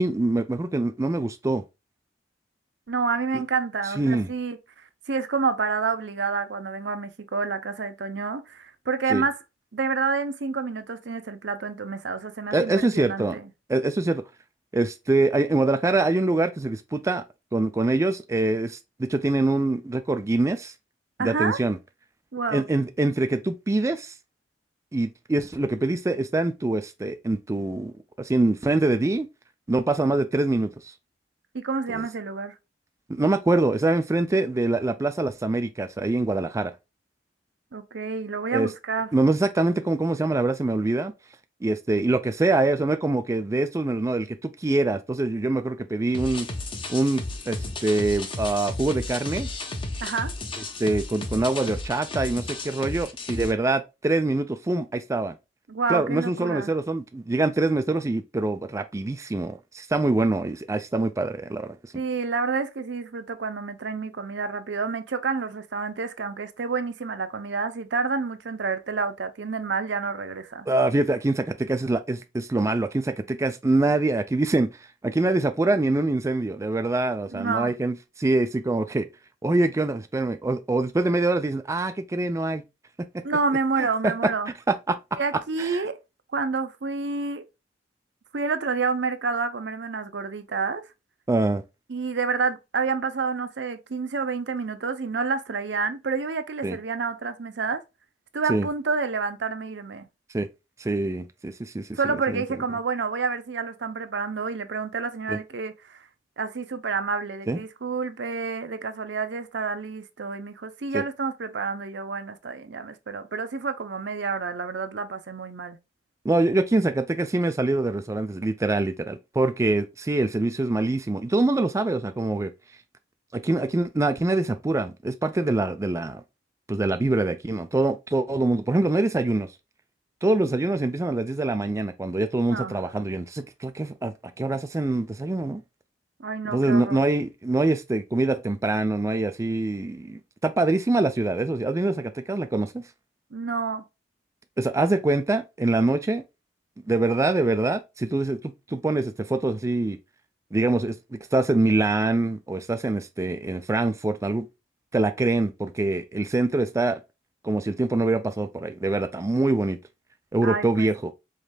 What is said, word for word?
me me acuerdo que no me gustó. No, a mí me Mm, encanta, o sea, sí, sí, sí es como parada obligada cuando vengo a México, la casa de Toño, porque sí. además, de verdad, en cinco minutos tienes el plato en tu mesa, o sea, se me hace E- Eso es cierto, impresionante. e- eso es cierto. Este, hay- en Guadalajara hay un lugar que se disputa con, con ellos. Eh, es- de hecho, tienen un récord Guinness de Ajá, atención. En- wow. en- entre que tú pides y, y es lo que pediste está en tu, este, en tu, así en frente de ti, no pasan más de tres minutos. ¿Y cómo se llama ese Entonces, lugar? no me acuerdo, estaba enfrente de la, la Plaza Las Américas, ahí en Guadalajara. Ok, lo voy a Es, buscar. no, no sé exactamente cómo, cómo se llama, la verdad se me olvida. Y, este, y lo que sea, ¿eh? O sea, no es como que de estos, menús, no, el que tú quieras. Entonces yo, yo me acuerdo que pedí un, un este, ah, jugo de carne Ajá. este, con, con agua de horchata y no sé qué rollo. Y de verdad, tres minutos, ¡fum! Ahí estaban. Wow, Claro, qué no es un solo locura. mesero, son, llegan tres meseros y, pero rapidísimo. Sí está muy bueno y sí, ahí está muy padre, la verdad que sí. Sí, la verdad es que sí disfruto cuando me traen mi comida rápido. Me chocan los restaurantes que aunque esté buenísima la comida, si tardan mucho en traértela o te atienden mal, ya no regresas. Ah, fíjate, aquí en Zacatecas es, la- es, es lo malo. Aquí en Zacatecas nadie, aquí dicen, aquí nadie se apura ni en un incendio, de verdad. O sea, no hay No. gente, sí, sí, como que, oye, ¿qué onda? Espérame. O, o después de media hora te dicen, ah, ¿qué cree? No hay. No, me muero, me muero. Y aquí, cuando fui, fui el otro día a un mercado a comerme unas gorditas Ah, y de verdad habían pasado, no sé, quince o veinte minutos y no las traían, pero yo veía que le sí, servían a otras mesas. Estuve a sí, punto de levantarme e irme. sí, sí, sí, sí, sí, sí, sí, Solo me- sí, porque me dije como, como, bueno, voy a ver si ya lo están preparando y le pregunté a la señora de sí, que, así súper amable, de que sí, disculpe, de casualidad ya estará listo. Y me dijo, sí, ya lo sí. estamos preparando. Y yo, bueno, está bien, ya me espero. Pero sí fue como media hora, la verdad la pasé muy mal. No, yo, yo aquí en Zacatecas sí me he salido de restaurantes, literal, literal, porque sí, el servicio es malísimo y todo el mundo lo sabe, o sea, como que aquí, aquí, na- aquí nadie se apura, es parte de la, de la, pues de la vibra de aquí, ¿no? Todo, todo el mundo, por ejemplo, no hay desayunos, todos los desayunos empiezan a las diez de la mañana, cuando ya todo el mundo está No, trabajando y entonces, ¿qué- qué- a, a qué horas hacen desayuno, no? ay no, qué Entonces, no, no horror. hay, no hay este, comida temprano, no hay así, está padrísima la ciudad, eso sí, ¿has venido a Zacatecas? ¿La conoces? No, O sea, haz de cuenta, en la noche, de verdad, de verdad, si tú dices, tú, tú pones este, fotos así, digamos, es- que estás en Milán o estás en, este, en Frankfurt, algo, te la creen, porque el centro está como si el tiempo no hubiera pasado por ahí. De verdad, está muy bonito. ay, Europeo pues viejo.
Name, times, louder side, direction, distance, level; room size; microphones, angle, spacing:
voice 1, 0.0-1.6 4.0-4.3 9.1-9.3 12.5-13.4 13.7-14.2 14.7-17.2 17.5-20.7 21.2-21.8 22.5-24.1 24.9-29.3 29.7-30.9 33.1-36.7 38.5-38.7 39.1-41.1 41.6-46.5 46.9-49.5 50.8-55.4 55.9-61.8 70.7-74.7 75.0-79.1 79.4-82.6 83.1-83.2 84.0-84.1 84.7-85.2 85.6-85.8 91.3-91.6 96.6-96.8 98.5-98.7 100.3-100.5 100.8-102.0 102.3-102.4 105.3-105.4 107.5-107.6 110.9-111.0 116.2-122.5 123.3-126.2 126.7-129.5 130.2-135.6 136.5-142.8 144.6-146.2 146.9-150.0 150.5-154.5 154.9-157.0 157.4-159.8 160.3-161.1, right 2 dB, 15° right, 0.3 m, -24 dB
voice 2, 2.9-4.6 5.1-9.4 9.7-13.5 21.2-21.6 22.3-22.6 31.5-32.6 37.7-39.1 50.0-50.3 55.7-56.7 61.9-70.7 77.3-77.7 83.2-84.5 85.2-86.0 86.3-87.4 88.3-90.8 91.9-97.8 98.3-100.1 101.9-106.0 106.4-115.8 132.5-132.8 136.2-137.0 143.3-143.8 160.4-160.9, right 4 dB, 75° right, 0.6 m, -28 dB
sound 1, 46.1-53.5, left 2 dB, 30° left, 0.8 m, -33 dB
5.0 x 3.2 x 2.3 m
head